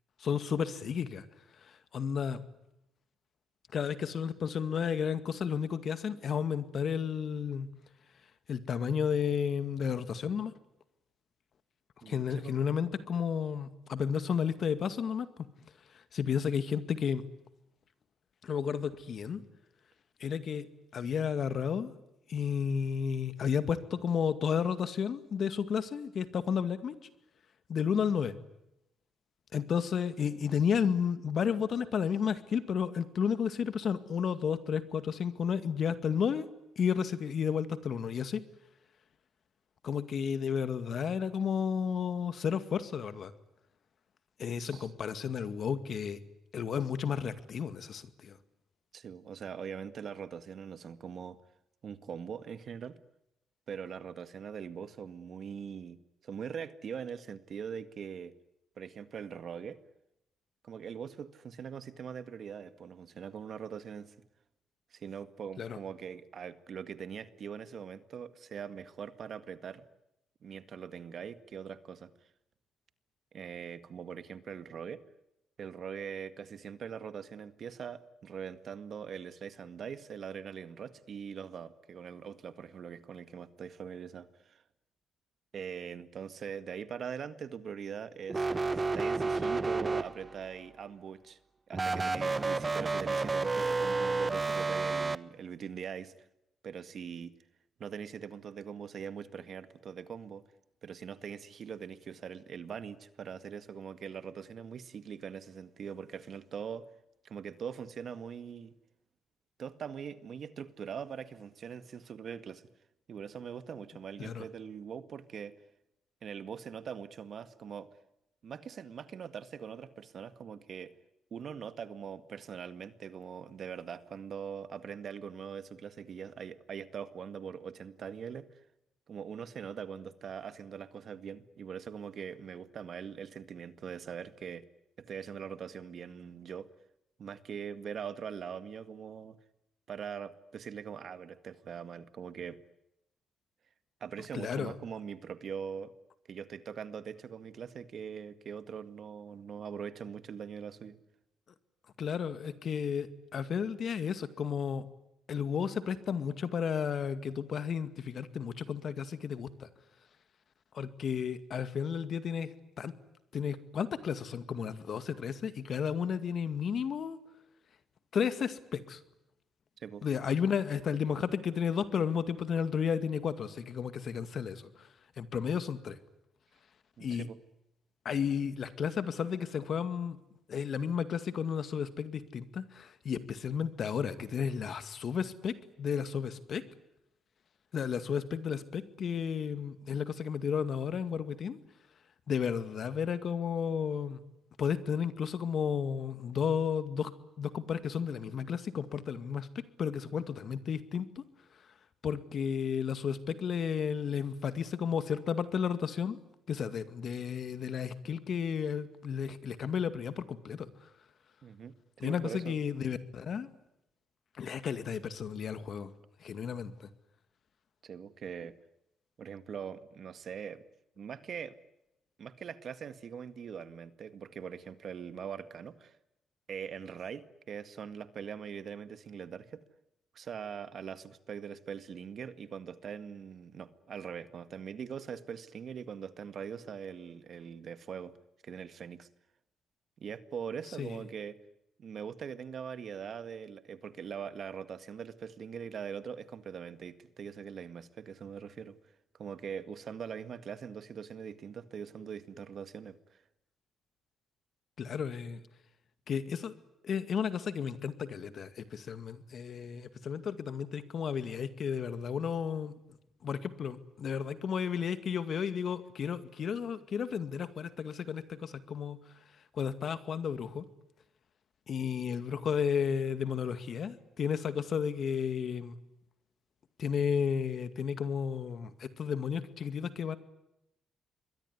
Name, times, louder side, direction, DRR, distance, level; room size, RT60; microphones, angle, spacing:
voice 1, 0.2-1.3 1.6-2.4 3.7-7.7 8.5-10.5 12.0-15.5 15.9-17.2 18.4-19.4 20.2-20.7 20.9-21.9 22.3-27.0 27.7-28.3 29.5-36.5 36.8-38.4 39.8-43.3 44.4-46.2 46.5-48.4 65.6-65.8 114.2-114.4 144.3-144.7 152.0-154.9 155.3-159.7 160.7-162.9 163.3-167.2 168.1-169.0 170.0-174.9 175.2-176.0 177.0-177.3 178.0-180.2 180.5-186.6 187.7-191.6 192.3-194.2 194.6-197.1 197.4-199.5 199.8-201.2 202.0-206.2 206.5-210.7 212.0-213.5 214.4-215.9 216.2-216.9 240.8-241.0 254.8-255.4 256.1-256.5 256.8-262.7 263.2-269.0 269.5-270.7 271.7-275.8 276.8-280.2, left 7 dB, 55° left, 12 dB, 2.1 m, -32 dB
voice 2, 12.0-12.5 44.7-44.9 48.9-51.4 51.8-53.0 53.7-56.0 56.2-58.3 58.8-59.8 60.6-64.1 64.9-69.8 70.4-72.1 73.3-75.0 75.6-84.6 85.5-88.5 88.7-91.4 91.7-96.3 96.6-97.3 97.8-100.4 100.8-106.9 107.2-108.7 109.6-112.6 113.1-115.6 116.2-117.9 118.4-120.9 121.3-128.6 129.1-134.6 135.0-136.7 137.2-139.4 139.9-142.6 144.0-145.9 146.3-151.0 169.8-170.0 177.0-177.4 211.4-212.5 217.8-218.6 219.2-220.6 221.0-221.5 222.2-226.0 226.5-229.6 230.1-238.1 238.4-239.1 240.0-241.4 241.8-248.8 249.2-253.2, right 7 dB, 55° right, 13 dB, 1.9 m, -42 dB
sound 1, 88.3-90.5 91.7-95.2, right 3 dB, 25° right, 1.0 m, -31 dB
27.0 x 22.0 x 9.8 m, 0.85 s
cardioid pair, 90°, 0 cm